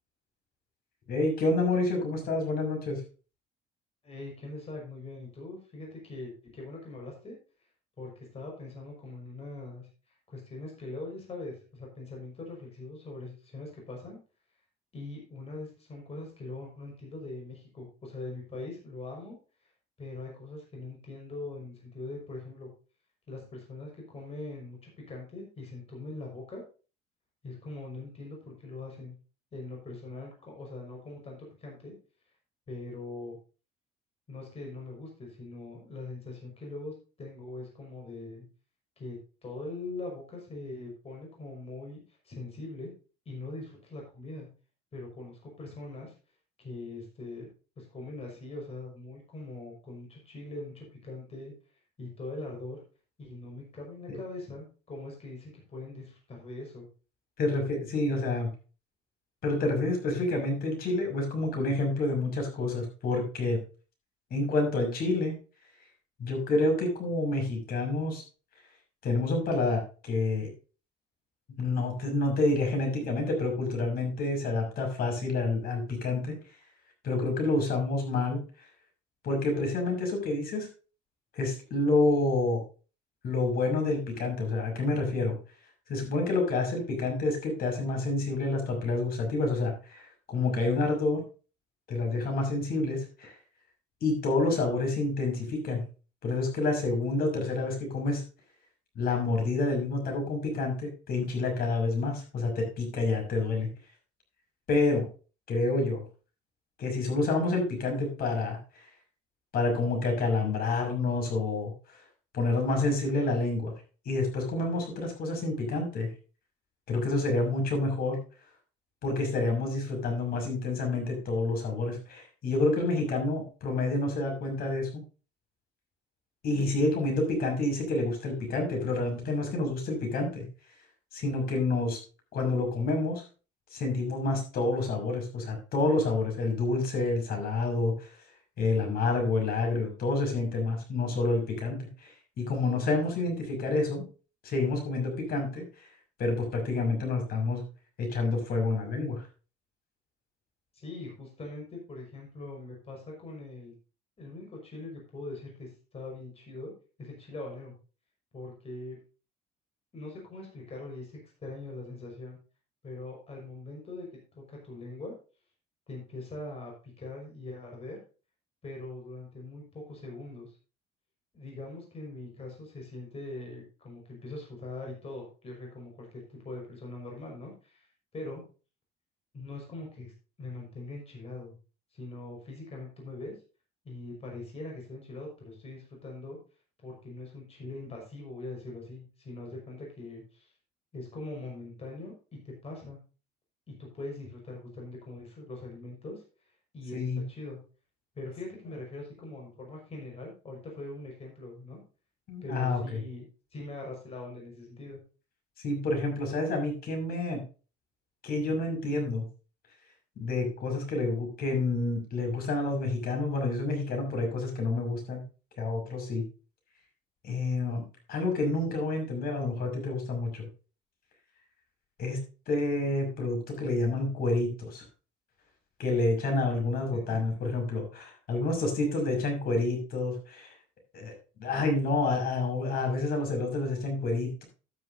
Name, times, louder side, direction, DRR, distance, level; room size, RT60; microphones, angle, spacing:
voice 1, 1.1-3.0 54.1-54.2 57.4-58.5 59.4-63.6 64.3-65.3 66.2-68.2 69.0-70.5 71.6-76.4 77.0-78.4 79.2-80.7 81.3-82.6 83.2-85.4 85.9-91.2 91.9-93.4 94.0-95.9 96.2-98.2 98.9-103.7 104.7-105.1 105.5-106.0 106.8-108.9 109.5-112.0 112.3-113.7 114.0-116.1 116.9-118.2 119.0-125.0 126.4-130.4 131.1-132.0 132.3-133.2 133.7-138.1 138.6-144.0 144.4-145.9 146.2-147.7 148.0-149.3 196.9-197.2 202.3-203.0 205.6-207.4 208.2-209.2 210.2-215.2 215.6-216.2 217.2-220.5 222.0-224.8 225.8-230.5 230.9-231.1 231.4-234.4, left 2 dB, 65° left, 3 dB, 6.2 m, -28 dB
voice 2, 4.0-7.4 8.0-14.2 14.9-19.4 20.0-22.7 23.3-26.6 27.4-29.2 29.5-31.9 32.7-33.4 34.3-38.5 39.0-39.2 39.4-42.9 43.3-44.5 44.9-46.1 46.6-47.5 47.8-51.5 52.0-52.8 53.2-56.9 150.7-153.7 154.2-156.7 157.0-157.7 158.3-159.0 159.9-162.4 162.8-165.2 165.9-168.0 168.6-170.6 171.3-177.9 178.1-178.4 179.3-180.1 180.4-181.5 181.9-183.3 183.8-186.4 186.8-190.5 190.9-193.0 193.7-196.2 196.7-197.6 198.2-201.8 202.4-203.3 203.5-205.0 227.1-227.4, left 2 dB, 35° left, 1 dB, 5.7 m, -42 dB
12.5 x 11.0 x 2.8 m, 0.34 s
cardioid pair, 110°, 17 cm